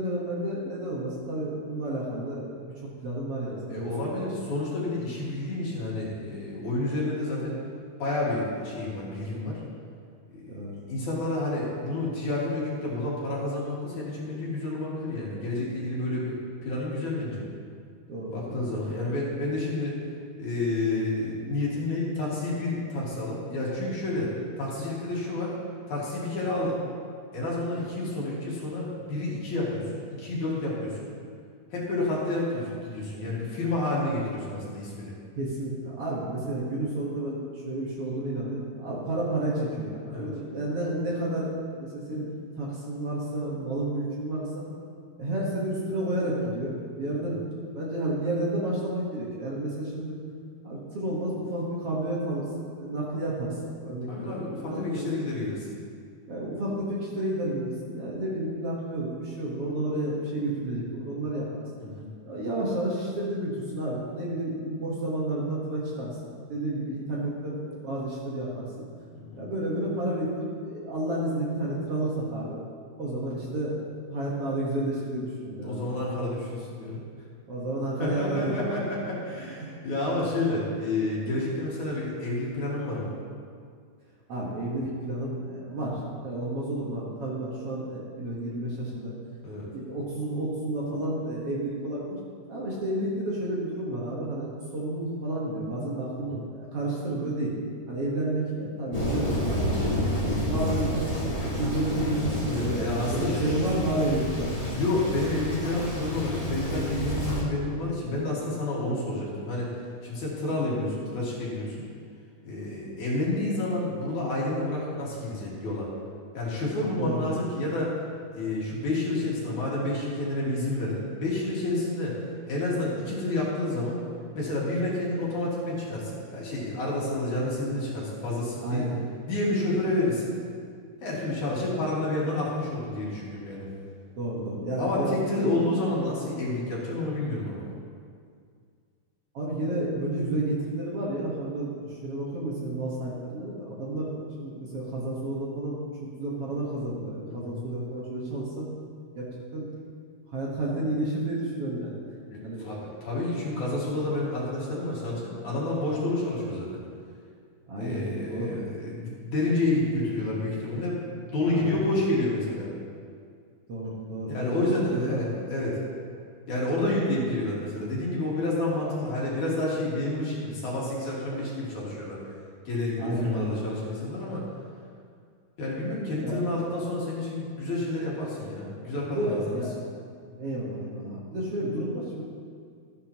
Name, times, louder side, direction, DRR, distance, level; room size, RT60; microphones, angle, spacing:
voice 1, 0.0-2.7 3.0-4.4 10.5-10.7 18.1-18.6 35.4-42.3 42.6-44.7 45.2-50.1 50.6-53.5 53.8-55.1 56.3-61.6 62.3-66.1 66.5-68.8 69.4-72.6 73.0-73.8 74.1-75.9 77.5-78.9 79.6-79.7 84.3-89.2 89.7-92.2 92.5-97.5 97.9-99.7 100.3-101.2 101.4-104.6 117.0-117.3 128.6-129.0 134.2-135.5 139.3-148.7 149.1-149.7 150.3-152.0 152.4-152.6 153.5-153.6 154.0-154.1 157.7-158.0 158.3-158.6 161.2-161.8 163.7-165.2 167.1-167.2 173.0-173.5 176.2-176.4 179.1-182.2, right 1 dB, 55° right, -5 dB, 2.1 m, -31 dB
voice 2, 3.7-7.6 8.0-9.6 10.3-10.6 10.9-16.3 16.6-17.5 18.3-20.0 20.4-25.5 25.9-26.8 27.3-31.1 31.7-35.1 40.1-40.3 47.2-47.3 54.1-55.8 61.8-62.1 69.1-69.4 75.6-77.0 78.0-83.1 89.4-89.7 96.2-96.4 102.4-103.5 104.6-109.7 110.0-111.8 112.4-115.9 116.3-117.9 118.3-122.2 122.4-124.0 124.3-128.8 129.3-130.3 131.0-133.7 134.8-137.7 147.3-147.6 152.3-156.8 157.7-161.0 161.3-162.7 164.3-165.8 166.5-172.2 172.7-174.4 175.6-179.6, left 2 dB, 65° left, -5 dB, 3.4 m, -29 dB
Thunder, 98.9-107.4, equal, 15° left, 1.4 m, -30 dB
13.5 x 10.0 x 3.0 m, 2.1 s
omnidirectional pair, 3.8 m